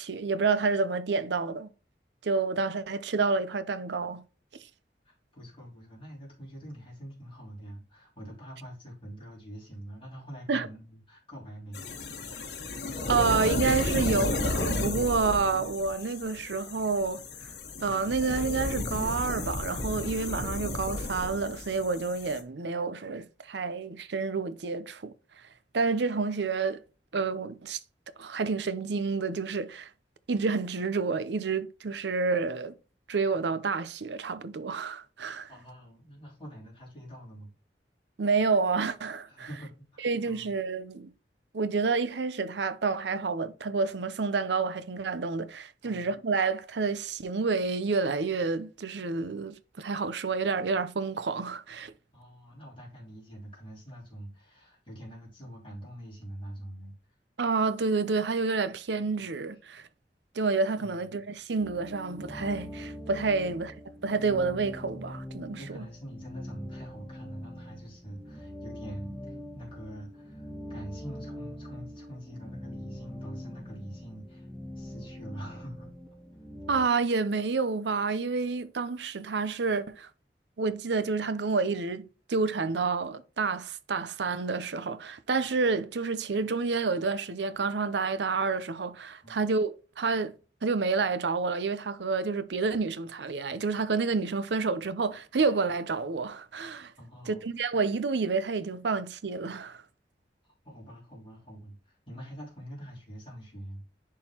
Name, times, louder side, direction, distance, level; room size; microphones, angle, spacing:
voice 1, 0.0-1.7 2.2-4.2 10.5-10.7 13.1-17.2 17.8-25.1 25.7-26.8 27.1-27.8 28.2-29.9 30.3-32.7 33.1-35.5 38.2-39.5 40.0-41.1 41.5-51.9 57.4-59.8 60.4-63.7 64.0-65.8 76.7-80.1 80.6-90.3 90.6-96.9 97.3-99.8, right 4 dB, 75° right, 0.6 m, -29 dB
voice 2, 5.0-12.7 35.5-37.5 39.3-40.5 45.8-46.1 52.1-56.9 59.2-59.6 60.8-61.3 63.4-63.5 65.6-74.5 74.7-75.9 89.2-89.4 97.0-97.5 100.6-103.8, right 1 dB, 30° left, 3.3 m, -45 dB
Machine Whooshes Flames Flyby, 11.7-22.4, left 2 dB, 70° left, 1.5 m, -33 dB
sound 1, 61.6-76.9, left 1 dB, 5° left, 0.5 m, -43 dB
10.5 x 3.9 x 2.9 m
head